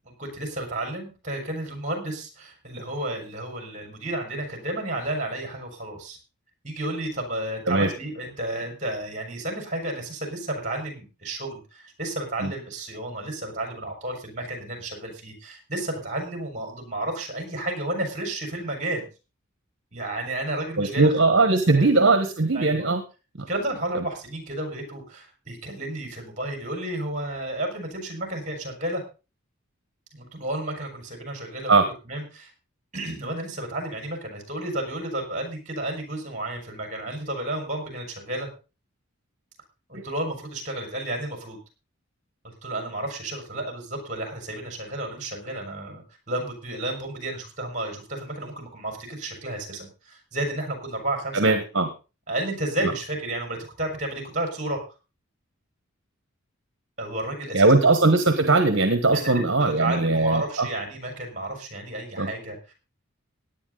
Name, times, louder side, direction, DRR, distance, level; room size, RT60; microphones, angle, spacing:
voice 1, 0.0-6.2 6.6-19.1 19.9-21.1 21.7-21.9 22.5-22.9 23.5-29.0 30.1-31.7 32.0-32.5 32.9-38.5 39.9-41.6 42.4-51.6 52.3-54.8 57.0-57.9 59.1-62.7, right 1 dB, 35° right, 3 dB, 5.6 m, -32 dB
voice 2, 20.8-23.0 23.4-23.5 31.7-31.9 39.9-40.0 51.3-51.9 57.5-60.7 62.2-62.3, right 3 dB, 55° right, 8 dB, 1.4 m, -20 dB
17.0 x 10.5 x 4.0 m, 0.32 s
head